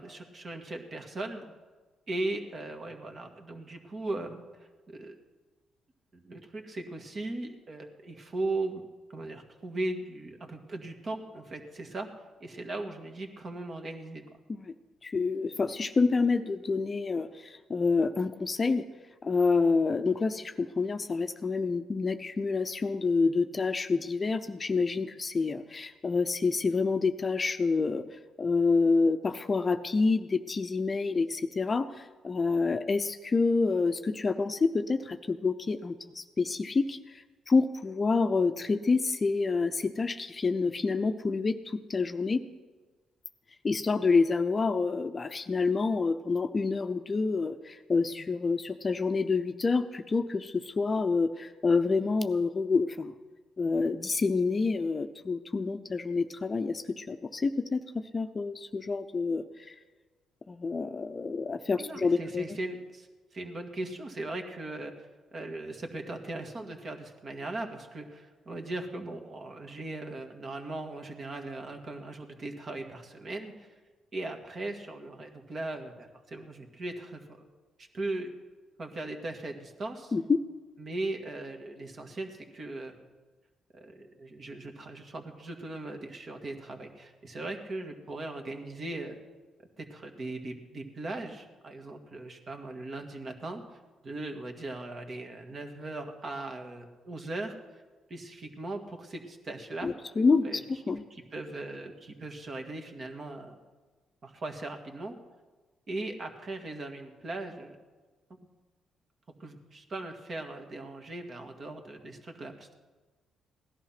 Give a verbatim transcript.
sur, sur une seule personne. Et euh, ouais, voilà. Donc du coup, euh, euh, le truc, c'est qu'aussi, euh, il faut, comment dire, trouver du, un peu du temps, en fait, c'est ça. Et c'est là où je me dis comment m'organiser, quoi. Ouais, tu, enfin, si je peux me permettre de donner euh, euh, un conseil, euh, donc là, si je comprends bien, ça reste quand même une, une accumulation de, de tâches diverses. Donc j'imagine que c'est euh, c'est, c'est vraiment des tâches euh, euh, parfois rapides, des petits emails, et cetera. Euh, est-ce que, euh, est-ce que tu as pensé peut-être à te bloquer un temps spécifique pour pouvoir euh, traiter ces, euh, ces tâches qui viennent finalement polluer toute ta journée, histoire de les avoir euh, bah, finalement euh, pendant une heure ou deux euh, euh, sur, euh, sur ta journée de huit heures, plutôt que ce soit euh, euh, vraiment euh, re- enfin, euh, disséminé euh, tout, tout le long de ta journée de travail. Est-ce que tu as pensé peut-être à faire euh, ce genre de... euh, à faire Oui, ce non, mais genre de c'est c'est- choses? c'est- c'est une bonne question. C'est vrai que euh, ça peut être intéressant de le faire de cette manière-là, parce que on va dire que bon, euh, j'ai euh, normalement en général un, comme un jour de télétravail par semaine, et après sur le reste, donc là, euh, bah, forcément, je vais plus être, enfin, je peux enfin, faire des tâches à distance, Mhm. mais euh, l'essentiel c'est que euh, euh, je, je, tra- je sois un peu plus autonome dès que je suis en télétravail. Et c'est vrai que je pourrais organiser euh, peut-être des, des, des plages, par exemple, euh, je sais pas moi, le lundi matin, de, on va dire, euh, allez, euh, neuf heures à euh, onze heures, spécifiquement pour ces petites tâches-là, Absolument, bien euh, sûr. qui, Ouais. qui peuvent, euh, qui peuvent se régler finalement euh, parfois assez rapidement, et après réserver une plage euh, pour que je ne puisse pas me faire euh, déranger ben, en dehors de, de ce truc-là.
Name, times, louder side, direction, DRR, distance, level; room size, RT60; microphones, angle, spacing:
voice 1, 0.0-1.5 2.1-5.2 6.1-8.8 9.1-12.1 12.4-14.2 48.2-48.3 61.8-73.8 74.1-77.5 77.8-78.3 78.8-80.1 80.8-82.9 83.7-89.2 89.8-97.5 98.1-99.9 100.4-100.6 101.1-103.6 104.2-105.2 105.9-107.8 109.4-112.7, right 2 dB, 45° right, 4 dB, 2.0 m, -38 dB
voice 2, 15.0-18.8 19.2-42.4 43.6-53.1 53.6-59.7 60.5-62.4 80.1-80.4 99.8-101.0, left 4 dB, 30° left, 9 dB, 0.7 m, -28 dB
17.0 x 11.5 x 5.9 m, 1.3 s
cardioid pair, 90°, 0 cm